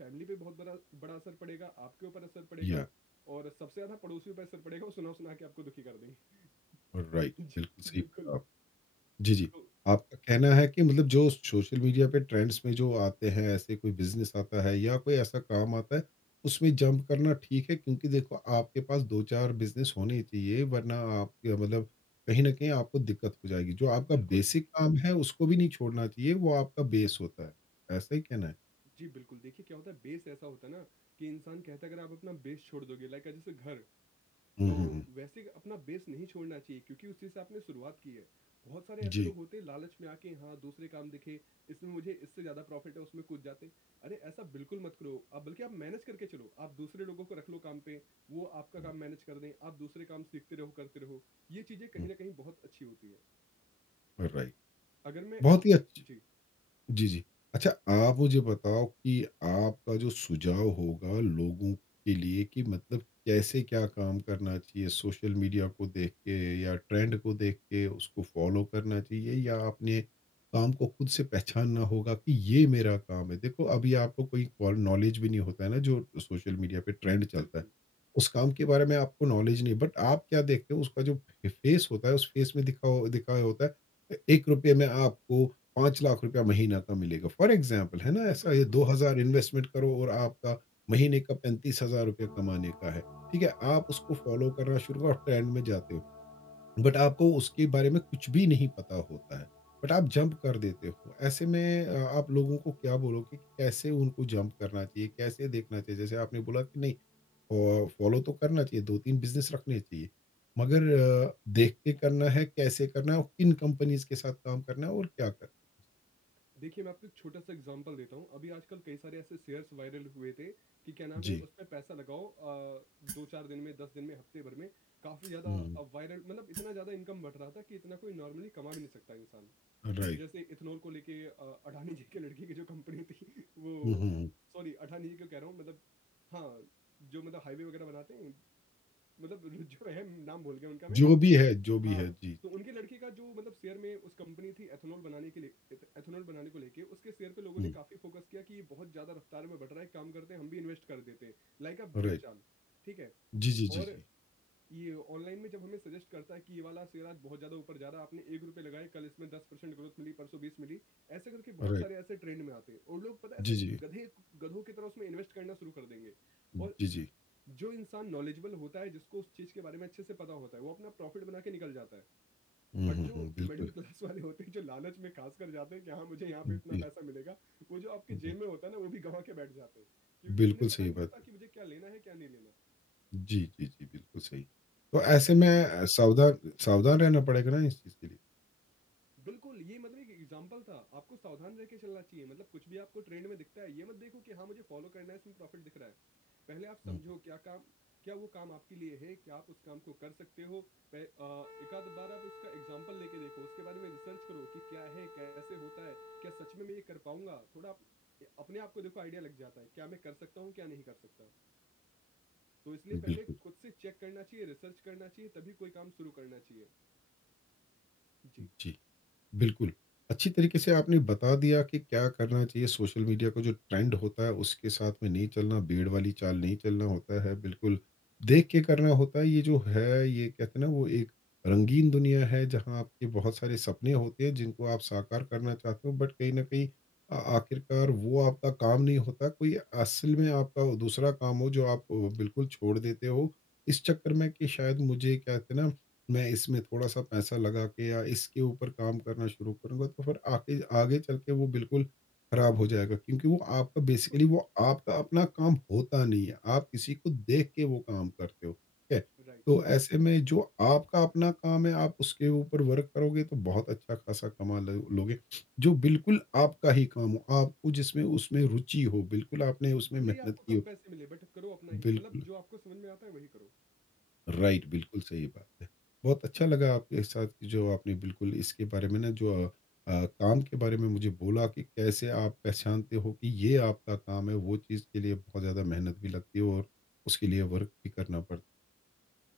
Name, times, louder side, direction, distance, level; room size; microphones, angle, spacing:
voice 1, 0.0-2.9 3.3-6.5 7.2-7.6 7.8-8.3 9.5-9.7 24.1-24.5 29.0-30.9 31.2-33.8 34.6-38.3 38.6-41.4 41.7-43.7 44.0-48.0 48.3-51.2 51.5-52.5 52.8-53.2 55.0-55.4 55.7-55.8 56.1-56.2 77.4-77.7 88.3-88.8 110.7-111.0 116.6-120.5 120.8-124.7 125.0-129.5 130.1-134.1 134.5-135.8 136.3-136.7 137.0-138.4 139.2-141.0 141.8-142.1 142.4-151.3 151.6-152.4 152.8-153.1 153.7-154.0 154.7-160.8 161.1-166.1 166.6-166.7 167.5-172.0 172.8-177.4 177.7-179.9 180.2-182.5 185.0-185.7 189.2-195.9 196.5-197.7 198.0-200.6 200.9-206.0 206.2-207.8 208.2-211.3 212.7-213.3 213.6-216.7 218.3-218.5 254.1-254.2 259.2-259.4 269.9-273.5 274.4-274.5, right 2 dB, 35° right, 0.5 m, -47 dB
voice 2, 6.9-7.3 7.6-7.7 7.9-8.0 8.3-8.4 9.2-9.5 9.9-10.0 10.3-16.0 16.4-21.8 22.3-27.5 27.9-28.5 34.6-35.0 39.0-39.3 52.0-52.1 54.2-54.5 55.4-55.8 56.9-57.2 57.5-61.8 62.1-70.0 70.5-77.6 78.1-81.2 81.4-83.7 84.3-85.5 85.8-90.6 90.9-93.0 93.3-96.0 96.8-99.5 99.8-103.2 103.6-106.9 107.5-110.1 110.6-115.3 121.2-121.4 125.5-125.8 129.8-130.2 133.8-134.3 140.9-142.4 147.6-147.7 152.0-152.2 153.3-153.8 161.6-161.8 163.4-163.8 166.5-167.0 172.7-173.5 176.5-176.8 180.3-181.1 183.1-183.7 184.1-184.4 184.9-187.7 196.9-197.0 212.9-213.2 218.6-218.7 219.3-219.7 220.2-227.8 228.2-231.1 231.4-236.7 237.1-243.3 243.7-245.7 246.1-251.9 252.3-258.5 258.9-259.0 259.5-270.6 271.8-272.2 274.3-275.3 276.0-279.5 279.9-281.5 281.8-286.6 287.1-287.7 288.0-288.4, left 3 dB, 35° left, 0.4 m, -29 dB
sound 1, 92.2-107.9 108.3-108.4, left 2 dB, 5° right, 1.1 m, -55 dB
sound 2, 123.1-123.4 124.2-124.3 125.2-125.7 126.5-126.9 127.8-127.9 128.7-129.2 130.0-130.3, right 6 dB, 75° right, 0.8 m, -48 dB
Wind instrument woodwind instrument, 201.4-206.6, left 3 dB, 15° left, 1.3 m, -51 dB
3.3 x 2.4 x 2.5 m
head